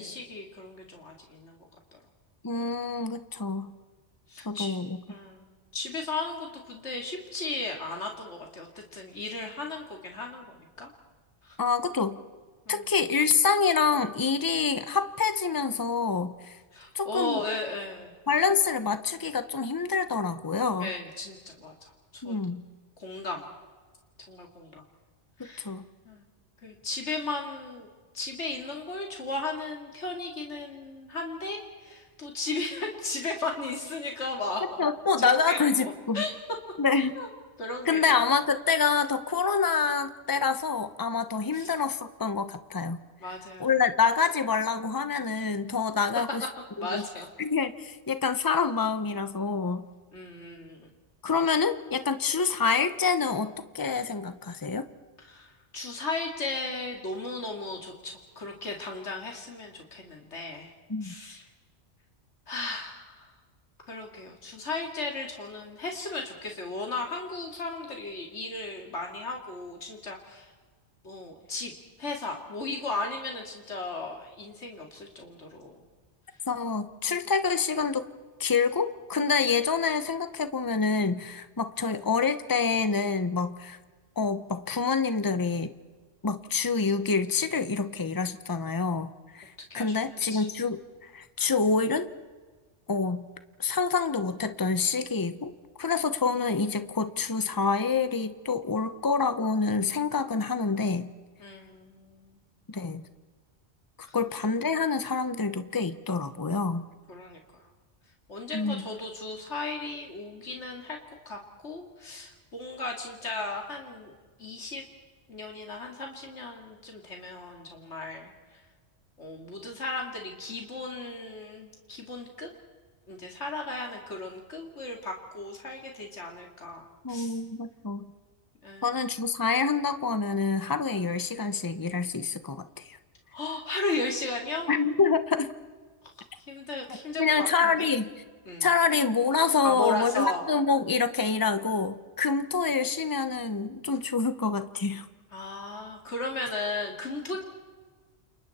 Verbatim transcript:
시기 그런 게 좀 아직 있는 것 같더라고. 음, 그쵸. 지, 저도, 음, 집에서 하는 것도 그때 쉽지 않았던 것 같아. 어쨌든 일을 하는 거긴 하는 거니까. 아, 그쵸. 음. 특히 일상이랑 일이 합해지면서 조금 어, 예, 예. 밸런스를 맞추기가 좀 힘들더라고요. 예, 진짜 맞아. 저도 음, 공감. 정말 공감. 그쵸. 음. 그 집에만 집에 있는 걸 좋아하는 편이기는 한데 또 집에 집에만 있으니까 막 그쵸. 또 나가고 창피하고 싶고. 네. 그런 게 근데 좀 아마 그때가 더 코로나 때라서 아마 더 힘들었었던 것 같아요. 맞아요. 원래 나가지 말라고 하면은 더 나가고 싶고, 맞아요. 그게 약간 사람 마음이라서. 음, 음, 음. 그러면은 약간 주 사 일째는 어떻게 생각하세요? 주 사 일째 너무너무 좋죠. 그렇게 당장 했으면 좋겠는데 음. 그러게요. 주 사 일째를 저는 했으면 좋겠어요. 워낙 한국 사람들이 일을 많이 하고 진짜 뭐 집, 회사 뭐 이거 아니면은 진짜 인생이 없을 정도로 그래서 출퇴근 시간도 길고, 근데 예전에 생각해보면은 막 저희 어릴 때는 막, 어, 막 부모님들이 막 주 육 일, 칠 일 이렇게 일하셨잖아요. 어떻게 근데 지금 하셨는지. 주, 주 오 일은 어, 상상도 못했던 시기이고, 그래서 저는 이제 곧 주 사 일이 또 올 거라고는 생각은 하는데, 음, 네, 그걸 반대하는 사람들도 꽤 있더라고요. 그러니까요. 언젠가 음, 저도 주 사 일이 오기는 할 것 같고 뭔가 진짜 한 이십 년이나 한 삼십 년쯤 되면 정말 어, 모든 사람들이 기본, 기본급? 이제 살아가야 하는 그런 급을 받고 살게 되지 않을까. 어, 맞죠. 저는 주 사 일 한다고 하면은 하루에 열 시간씩 일할 수 있을 것 같아요. 어, 하루 열 시간이요? 힘들, 힘들 것 그냥 같은데? 차라리, 음. 차라리 아, 몰아서 몰아서. 월화수목 이렇게 일하고, 금토일 쉬면은 좀 좋을 것 같아요. 아, 그러면은 금토,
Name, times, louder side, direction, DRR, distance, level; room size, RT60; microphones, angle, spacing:
voice 1, 0.0-2.0 4.3-4.8 5.1-10.9 11.4-11.6 12.7-12.9 16.7-18.4 20.8-21.7 22.1-22.4 23.0-23.5 24.3-24.8 25.4-25.7 26.0-26.2 26.6-27.9 28.1-34.9 35.2-36.3 37.0-37.3 37.6-38.2 41.5-41.7 43.2-43.7 46.1-46.2 46.8-47.3 50.1-50.9 55.2-60.7 61.0-61.4 62.5-63.3 63.9-70.5 71.0-71.7 72.0-75.8 89.7-90.5 101.4-102.4 104.1-104.2 107.1-107.6 108.3-111.0 111.3-114.1 114.4-114.8 115.3-118.6 119.2-122.5 123.1-127.4 128.6-129.0 133.3-134.7 136.5-137.9 138.5-138.7 139.6-140.5 145.3-147.4, left 3 dB, 80° left, 1 dB, 2.8 m, -36 dB
voice 2, 2.4-3.7 4.4-5.0 11.6-12.2 12.7-16.6 16.9-17.4 18.3-20.9 22.2-22.6 25.4-25.8 34.8-36.2 36.8-37.2 37.9-43.0 43.6-46.4 46.8-47.0 47.4-49.9 51.2-54.9 60.9-61.1 76.5-78.0 78.4-83.8 84.2-85.7 86.2-92.1 92.9-93.3 93.6-95.5 95.8-101.1 102.7-103.0 104.1-106.8 108.5-108.8 127.0-128.1 128.8-133.0 134.7-135.5 137.2-138.1 138.6-145.1, left 5 dB, 20° left, 11 dB, 0.9 m, -27 dB
30.0 x 29.0 x 4.3 m, 1.4 s
omnidirectional pair, 1.2 m